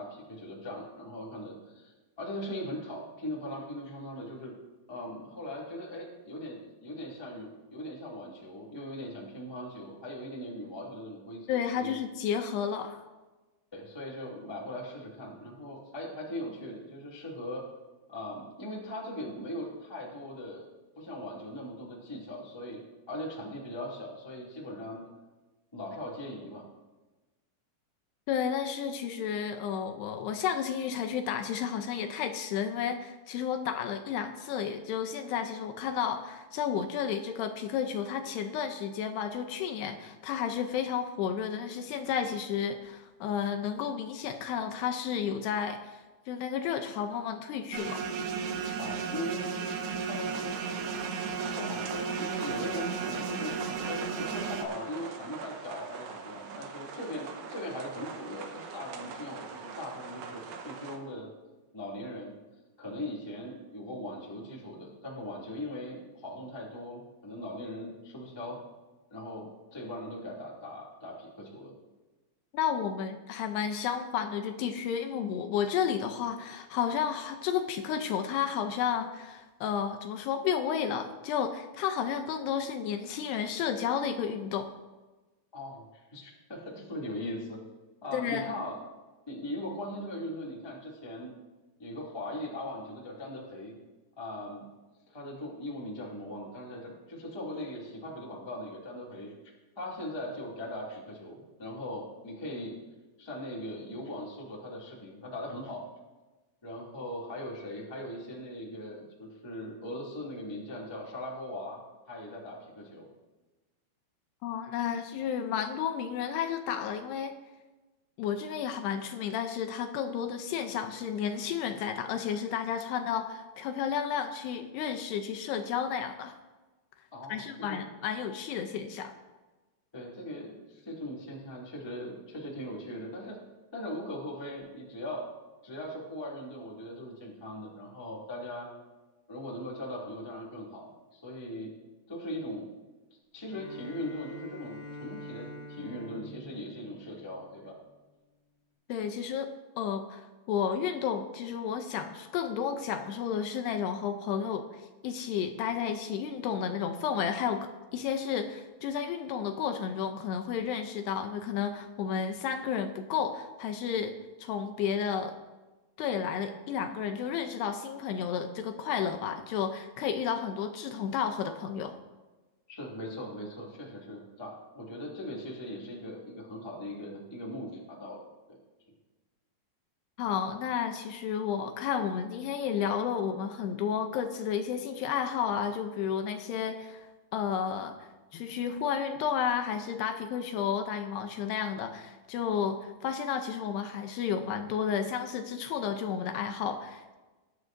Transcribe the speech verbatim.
匹配这个账，然后可能，而且这个声音很吵，噼里啪啦噼里啪啦的，就是嗯，后来觉得哎，有点有点像羽，有点像网球，又有点像乒乓球，还有一点点羽毛球的这种规则，对，它就所以是结合了。对，所以就买回来试试看，然后还还挺有趣的，就是适合啊、因为它这个没有太多的，不像网球那么多的技巧，所以而且场地比较小，所以基本上老少皆宜吧。对，但是其实呃，我我下个星期才去打，其实好像也太迟了，因为其实我打了一两次了，也就现在，其实我看到在我这里这个匹克球，它前段时间吧，就去年它还是非常火热的，但是现在其实呃，能够明显看到它是有在就那个热潮慢慢退去了。啊，因为它因为有的人可能是说是不是太好，因为反正他脚还是怎么样，但是这边这边还是很火热的，大部分听我说，大部分就是退休的老年人，可能以前有过网球基础的，但是网球因为跑动太多，可能老年人吃不消，然后这帮人都改打打打匹克球了。那我们还蛮相反的，就地区，因为我我这里的话，好像这个匹克球它好像，呃，怎么说变味了？就它好像更多是年轻人社交的一个运动。哦，这么有意思啊！你看对，啊，你你如果关心这个运动，你看之前有一个华裔打网球的叫张德培啊，他的中英文名叫什么忘了，但是他就是做过那个洗发水的广告那个张德培，他现在就改打匹克球，然后你可以上那个油管搜索他的视频，他打得很好。然后还有谁？还有一些那个就是俄罗斯那个名将叫莎拉波娃，他也在打匹克球。哦，那是蛮多名人开始打了，因为我这边也还蛮出名，但是它更多的现象是年轻人在打，而且是大家穿到漂漂亮亮去认识、去社交那样的，还是哦，因为蛮蛮有趣的现象。对，这个这种现象确实确实挺有趣的，但是但是无可厚非，你只要只要是户外运动，我觉得都是健康的。然后大家如果能够交到朋友，当然更好。所以都是一种，其实体育运动就是这种纯体的体育运动，其实也是一种社交，对吧？对，其实呃，我运动，其实我想更多享受的是那种和朋友一起待在一起运动的那种氛围，还有一些是就在运动的过程中可能会认识到，因为可能我们三个人不够，还是从别的队来了一两个人就认识到新朋友的这个快乐吧，就可以遇到很多志同道合的朋友。是，没错，没错，确实是大。我觉得这个其实也是一个一个很好的一个一个目的达到了。对，是好，那其实我看我们今天也聊了我们很多各自的一些兴趣爱好啊，就比如那些呃出去户外运动啊，还是打匹克球、打羽毛球那样的，就发现到其实我们还是有蛮多的相似之处的，就我们的爱好。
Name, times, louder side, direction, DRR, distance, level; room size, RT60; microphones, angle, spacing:
voice 1, 0.0-1.9 2.2-4.5 4.9-11.9 13.7-17.6 18.1-20.6 20.9-25.0 25.7-26.6 48.8-49.8 50.1-50.6 51.5-61.3 61.7-62.3 62.8-68.6 69.1-71.7 85.5-87.6 88.0-88.7 89.3-91.3 91.8-93.7 94.2-94.6 95.1-99.3 99.7-102.7 103.2-105.9 106.6-111.8 112.1-113.1 127.1-127.8 129.9-133.4 133.7-135.3 135.6-138.7 139.3-141.7 142.1-142.7 143.3-147.8 172.7-178.2 178.5-178.6, left 1 dB, 20° left, -4 dB, 0.7 m, -40 dB
voice 2, 11.5-13.0 28.3-48.1 72.5-84.7 88.1-88.5 114.4-117.3 118.2-126.4 127.3-129.1 148.9-149.5 149.8-164.1 164.4-165.4 166.0-172.0 180.2-197.2, left 8 dB, 80° left, 6 dB, 2.6 m, -32 dB
sound 1, 47.7-54.6, right 5 dB, 90° right, 3.3 m, -34 dB
sound 2, 50.3-61.0, right 5 dB, 75° right, 2.1 m, -43 dB
Bowed string instrument, 143.4-147.9, left 1 dB, 45° left, 2.6 m, -46 dB
20.5 x 9.6 x 2.6 m, 1.2 s
omnidirectional pair, 5.1 m